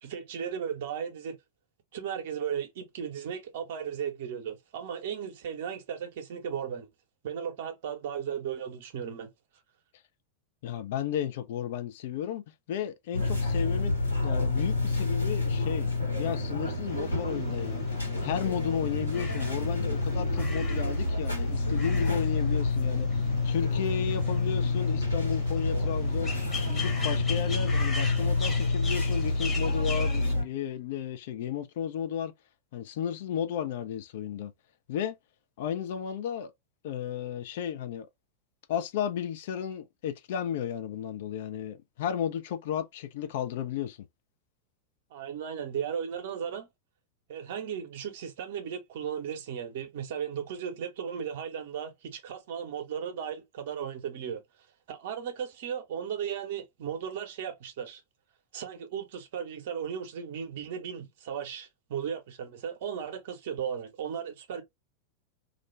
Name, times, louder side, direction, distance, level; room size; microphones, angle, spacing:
voice 1, 0.0-1.4 1.9-6.9 7.2-9.3 45.1-46.7 47.3-54.4 54.9-58.0 58.5-64.6, right 8 dB, 55° right, 0.7 m, -36 dB
voice 2, 10.6-12.4 12.7-14.0 14.2-15.9 16.1-17.8 18.2-26.3 26.7-32.3 32.7-34.5 34.9-35.2 35.6-36.5 36.8-38.1 38.7-44.0, left 9 dB, 55° left, 0.5 m, -33 dB
sound 1, 13.1-30.4, left 3 dB, 85° left, 1.2 m, -28 dB
sound 2, 16.9-30.3, left 4 dB, 20° left, 0.9 m, -42 dB
2.4 x 2.1 x 3.2 m
figure-of-eight pair, 90°, 0 cm